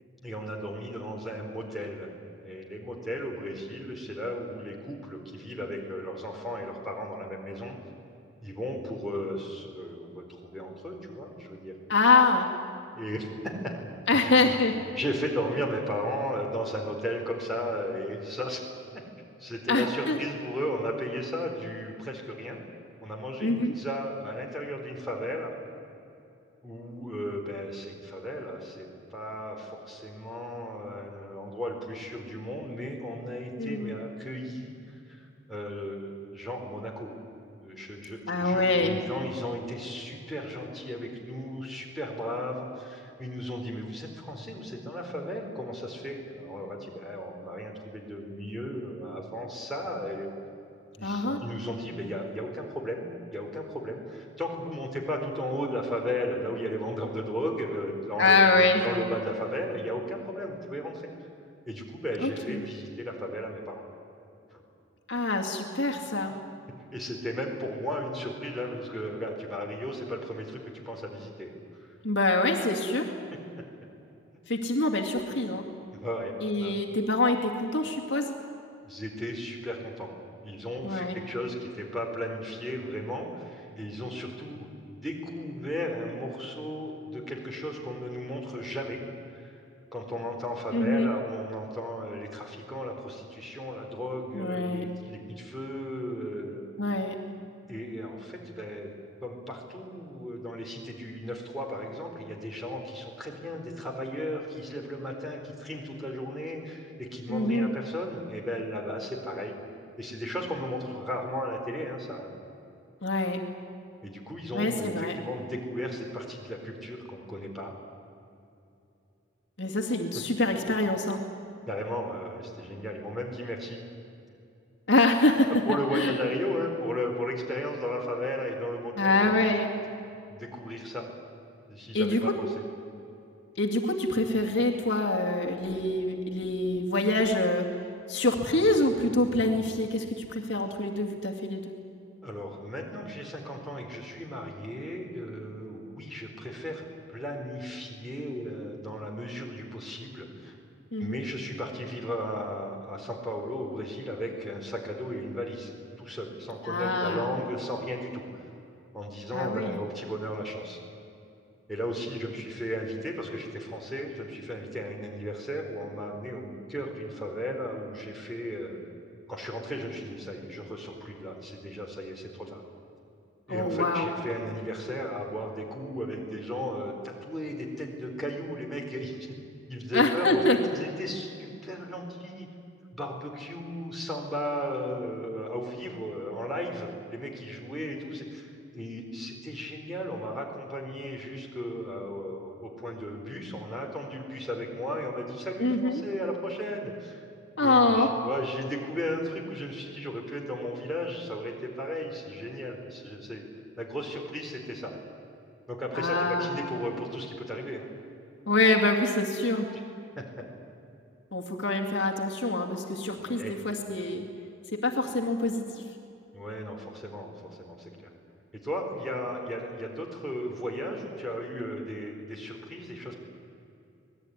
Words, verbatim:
et on a dormi dans un motel et les motels au Brésil, c'est là où les couples qui vivent avec, heu, leurs enfants et leurs parents dans la même maison, ils vont pour, heu, se retrouver entre eux, tu vois? Je veux dire Ah! et j'ai fait dormir mes parents, heu, dans un hôtel comme ça, heu et ça c c'était la surprise pour eux. On a payé ça du presque rien. On a mangé une Mmh mh. pizza à l'intérieur d'une favela où, heu, beh, c'est une favela, c'est pas forcément, heu, l'endroit le plus sûr du monde, mais on a été mais Mmh. accueillis, heu, genre Monaco. Heu, je je te Ah jure, les ouais. gens, ils ont été super gentils avec nous, super braves. Ils nous ont dit: «Mais vous êtes français? Vous êtes dans la favelle? Comment ça se fait?» Alors on leur a dit: «Bah, on n'a rien trouvé de mieux, heu, avant ça» et ils Hein, sont hein. ils nous ont dit: «Beh, il y a il y a aucun problème, il y a aucun problème. Tant que vous montez pas tout en haut de la favelle, là où il y a les vendeurs de drogue, heu, dans le Ah ouais. dans le bas de la favelle, il y a aucun problème, vous pouvez rentrer» et du coup, beh, j'ai fait OK. visiter la favelle à mes parents Ah super ça. et c'était même pour moi une surprise, hein, parce que regarde, tu vas à Rio, c'est pas le premier truc que tu penses à visiter, hein. Bah ouais, c'est sûr. Effectivement, belle surprise, hein Ouais, ouais. et tes parents étaient contents, je suppose? Ils étaient super contents. Ils ont fait Ouais. quelque chose qui était pas planifié vraiment et ils ont surtout découvert un morceau de quelque chose qu'on ne nous montre jamais. Quand on entend Mmh mh. favela, on entend, heu, les trafiquants, la prostitution, la drogue, heu, Ouais. les les coups de feu, heu Ouais. et en fait, beh, comme partout, heu, dans les cités du neuf trois par exemple, il y a des gens qui sont très bien, des travailleurs qui se lèvent le matin, qui triment toute la journée et qui demandent Mmh rien à mh. personne et ben, là-bas, c'est pareil et c'est des choses qu'on nous montre rarement à la télé, hein, ça, hein Ouais. et du coup, ils Ouais, ont c'est vrai effectivement découvert cette partie de la culture qu'on ne connaît pas. et ça, c'est une super expérience, hein. Carrément, ouais, ouais, c'était génial. Ils m'ont même dit merci. Pas pour le voyage à Rio, hein, pour le pour l'expérience dans la favela et dans le motel, Ah heu, ouais découvrir ça. J'y et avais du pas coup pensé. et du coup, tu préférerais, toi, heu, les les voyages, heu, surprises ou plutôt planifiés? Qu'est-ce que tu préfères entre les deux vu que tu as fait les deux? Alors maintenant que j'ai cinquante ans et que je suis marié, heu, oui, je préfère planifier, heu, dans la mesure du possible, Mmh mais mh. je suis parti vivre à à São Paulo, au Brésil, avec un sac à dos et une valise, tout seul, sans connaître la Ah! langue, sans rien du tout, en Ah disant: «Ben, ouais. au petit bonheur la chance». Et là aussi, je me suis fait inviter parce que j'étais français, je me suis fait inviter à un anniversaire où on m'a amené au cœur d'une favela où j'ai fait, heu quand je suis rentré, je me suis dit: «Ça y est, je ressors plus de là, c'est déjà ça y est, c'est trop tard» et Oh en fait, j'ai waouh! fait un anniversaire à boire des coups avec des gens, heu, tatoués, des têtes de cailloux. Les mecs, ils ils faisaient peur. En fait, ils étaient super gentils. Barbecue, samba, heu, ao vivo, heu, en live. Les mecs, ils jouaient et tout, c'est et c'était génial. On m'a raccompagné jusque, à au au point de bus. On a attendu le bus avec moi et on m'a dit: «Salut les Mmh mh. Français, à la prochaine» et j Oh! ouais, j'ai découvert un truc où je me suis dit: «J'aurais pu être dans mon village, ça aurait été pareil». C'est génial. C'est c'est la grosse surprise, c'était ça. Donc après ça, tu es Ah! vacciné pour, heu, pour tout ce qui peut t'arriver, hein. Ouais, bah oui, c'est sûr. Bon, faut quand même faire attention, hein, parce que surprise, des Eh, fois, c'est c'est pas forcément positif. ouais, non, forcément, forcément, c'est clair. Et toi, il y a il y a il y a d'autres, heu, voyages où tu as eu, heu, des des surprises, des choses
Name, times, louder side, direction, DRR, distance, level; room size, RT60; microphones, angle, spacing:
voice 1, 0.2-2.1 2.4-7.8 8.4-11.7 12.9-13.7 14.1-14.6 14.9-18.6 19.4-22.6 23.0-25.6 26.6-35.2 35.5-37.1 37.6-50.3 51.0-53.0 53.3-61.0 61.7-63.8 64.5-64.6 66.9-71.9 76.0-76.7 78.8-80.1 80.4-89.0 89.3-89.6 89.9-96.7 97.7-98.9 99.2-109.6 110.0-112.3 114.0-117.7 121.7-123.8 125.6-129.4 130.3-131.1 131.7-132.6 142.2-150.6 151.0-155.7 156.0-158.4 158.9-160.8 161.7-168.8 169.3-172.6 173.5-179.3 179.7-182.5 182.9-197.2 197.6-203.4 203.8-204.9 205.7-207.9 210.2-210.3 213.3-213.5 216.3-217.9 218.6-223.1, equal, ahead, 0 dB, 4.3 m, -35 dB
voice 2, 11.9-12.5 14.1-14.8 19.7-20.2 23.4-23.7 33.6-33.9 38.3-39.0 51.0-51.4 58.2-58.8 62.2-62.6 65.1-66.4 72.0-73.1 74.5-75.7 76.4-78.3 80.8-81.2 90.7-91.1 94.3-94.8 96.8-97.1 107.3-107.7 113.0-113.4 114.5-115.2 119.6-121.2 124.9-126.1 129.0-129.7 131.9-132.3 133.6-137.7 138.1-141.7 150.9-151.2 156.7-157.2 159.3-159.8 173.5-174.1 179.9-180.6 195.6-196.0 197.6-198.1 205.9-206.6 208.5-209.7 211.3-214.2 214.7-215.8, left 2 dB, 60° left, 1 dB, 2.3 m, -25 dB
26.0 x 19.5 x 9.7 m, 2.6 s
head